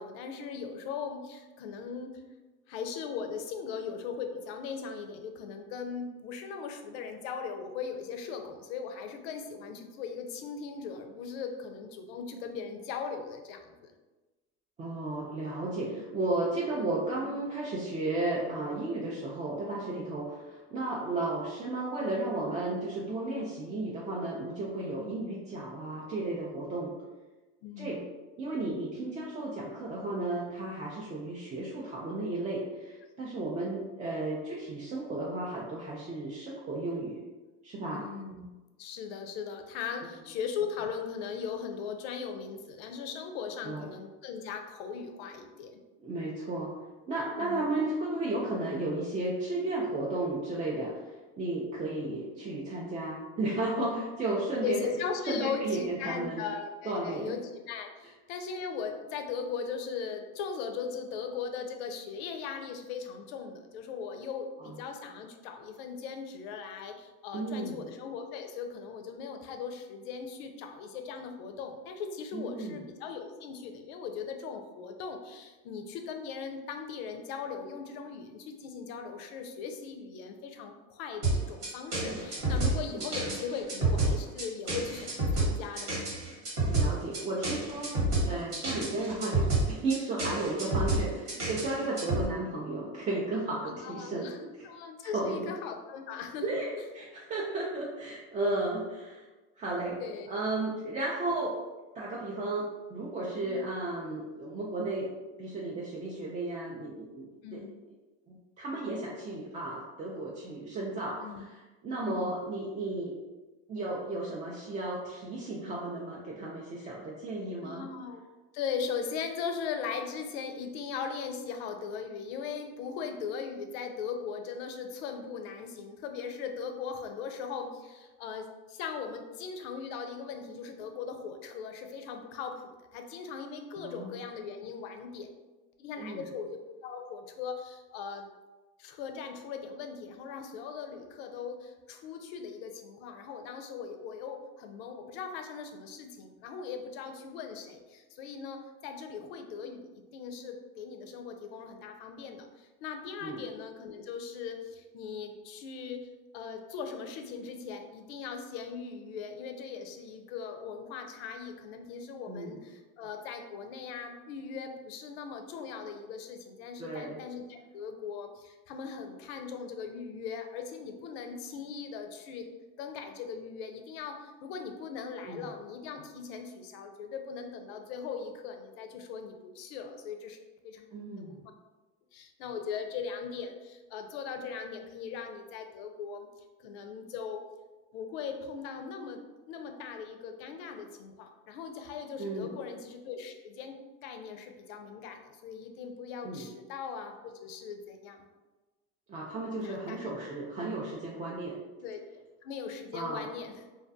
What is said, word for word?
但是有时候可能还是我的性格有时候会比较内向一点，就可能跟不是那么熟的人交流，我会有一些社恐，所以我还是更喜欢去做一个倾听者，而不是可能主动去跟别人交流的这样子。哦，了解。我记得我刚开始学啊、英语的时候，在大学里头，那老师呢，为了让我们就是多练习英语的话呢，就会有英语角啊这类的活动。这嗯。因为你你听教授讲课的话呢，他还是属于学术讨论那一类，但是我们呃具体生活的话，很多还是生活用语，是吧？嗯，是的，是的，它学术讨论可能有很多专有名词，但是生活上可对。能更加口语化一点。没错，那那他嗯。们会不会有可能有一些志愿活动之类的，你可以去参加，然后就顺对，便学校是顺便可以有举跟他们办的，对对，有锻炼。举办。但是因为我在德国就是众所周知，德国的这个学业压力是非常重的，就是我又比哦，较想要去找一份兼职来，呃，赚取我的嗯，生活费，所以可能我就没有太多时间去找一些这样的活动。但是其实我是比嗯，较有兴趣的，因为我觉得这种活动，你去跟别人当地人交流，用这种语言去进行交流，是学习语言非常快的一种方式。那如果以后有机会，可能我还是也会去选择参加的。了解。我听说，呃，像你这样的话，就听说还有一个方式，就交一个德国男朋友，可以更好的提升哦，这是一个口语。好办法。嗯，好嘞。对。嗯，然后打个比方，如果是嗯，我们国内，比如说你的学弟学妹呀，你你你的，嗯。他们也想去啊德国去深造，嗯。那么嗯。你你有有什么需要提醒他们的吗？给他们一些小的建议吗？对，首先就是来之前一定要练习好德语，因为不会德语在德国真的是寸步难行。特别是德国很多时候，呃，像我们经常遇到的一个问题就是德国的火车是非常不靠谱的，它经常因为各种各样的哦，原因晚点。一天来的时嗯，候我就遇到了火车，呃，车站出了点问题，然后让所有的旅客都出去的一个情况。然后我当时我我又很懵，我不知道发生了什么事情，然后我也不知道去问谁。所以呢，在这里会德语一定是给你的生活提供了很大方便的。那第二嗯，点呢，可能就是你去呃做什么事情之前，一定要先预约，因为这也是一个文化差异。可能平时我们嗯，呃在国内啊，预约不是那么重要的一个事情，但是但对，但是在德国，他们很看重这个预约，而且你不能轻易的去更改这个预约，一定要如果你不能来嗯，了，你一定要提前取消，绝对不能等到最后一刻你再去说你不去了，所以这是非常的文嗯，化。那我觉得这两点，呃，做到这两点可以让你在德国可能就不会碰到那么那么大的一个尴尬的情况。然后就还有就是德嗯，国人其实对时间概念是比较敏感的，所以一定不要嗯。迟到啊，或者是怎样。啊，他们就是很守时，很有时间观念，对，他们有时间观啊。念。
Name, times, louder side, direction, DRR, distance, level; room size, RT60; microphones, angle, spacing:
voice 1, 0.0-2.1 2.7-13.9 15.9-16.0 19.6-19.7 22.4-22.6 25.0-25.2 27.6-28.1 37.9-38.5 38.8-45.8 47.4-47.7 53.8-54.0 54.6-86.1 91.3-91.4 93.6-94.4 94.6-96.4 100.0-100.3 103.3-103.6 107.4-107.8 111.2-111.4 112.0-112.3 117.6-118.2 118.5-135.3 135.8-138.3 138.8-156.1 156.3-172.5 172.8-180.4 180.6-180.9 181.2-181.5 182.1-186.3 186.6-187.4 187.9-189.2 189.5-193.7 194.0-198.2 199.6-200.1 201.8-202.0 202.4-203.6, left 6 dB, 80° left, 5 dB, 0.5 m, -39 dB
voice 2, 14.8-26.9 27.8-28.0 28.4-37.2 37.6-38.0 43.6-43.9 46.0-46.7 47.1-54.8 55.3-56.4 56.8-57.3 64.6-64.8 67.3-67.9 72.3-72.8 82.0-82.2 82.9-83.1 86.7-87.9 88.2-94.7 95.1-95.5 96.4-99.3 99.6-100.0 100.3-101.5 101.9-105.1 105.4-107.6 108.3-113.1 113.7-117.9 133.8-134.1 136.0-136.2 153.2-153.4 162.3-162.6 166.8-167.2 175.2-175.5 180.9-181.4 192.2-192.5 196.2-196.5 199.1-201.6 202.9-203.2, right 2 dB, 25° right, -4 dB, 0.3 m, -34 dB
sound 1, 81.2-92.2, right 2 dB, 75° right, 1.3 m, -29 dB
2.3 x 2.2 x 2.6 m, 1.2 s
supercardioid pair, 105°, 31 cm